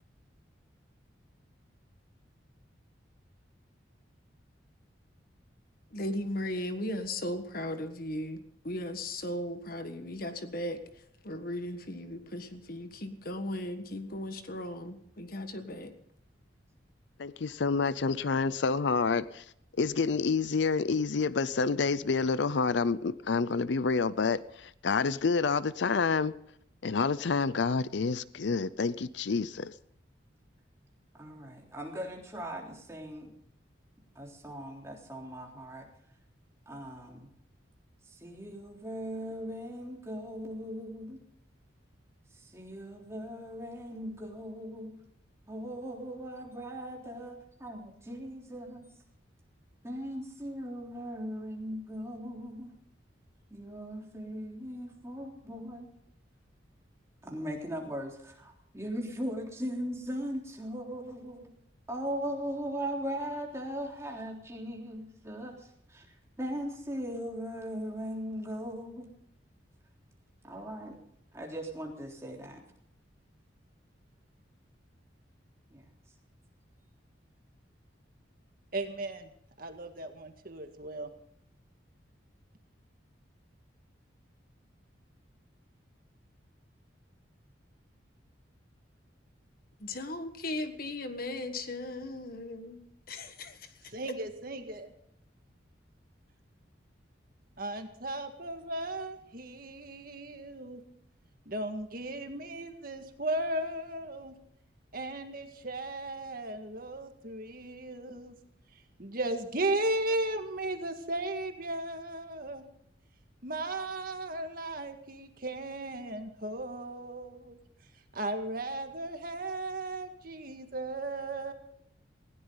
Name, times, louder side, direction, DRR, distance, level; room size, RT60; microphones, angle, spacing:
voice 1, 5.9-15.9 89.8-92.8 93.1-93.5, left 1 dB, 50° left, 8 dB, 1.5 m, -37 dB
voice 2, 17.2-19.4 19.8-26.3 26.8-29.7, left 4 dB, 65° left, 17 dB, 0.5 m, -28 dB
voice 3, 31.1-33.3 34.2-35.9 36.7-37.3 38.1-41.2 42.3-45.0 45.5-48.9 49.8-52.7 53.5-55.9 57.2-61.5 61.9-66.1 66.4-69.1 70.4-71.0 71.3-72.6, equal, 15° right, -1 dB, 3.5 m, -39 dB
voice 4, 78.7-79.3 79.6-81.1 93.9-94.9 97.6-100.8 101.5-104.3 104.9-108.3 109.0-112.6 113.4-117.6 118.1-121.5, right 2 dB, 50° right, 6 dB, 1.9 m, -36 dB
20.0 x 16.5 x 4.0 m, 0.71 s
head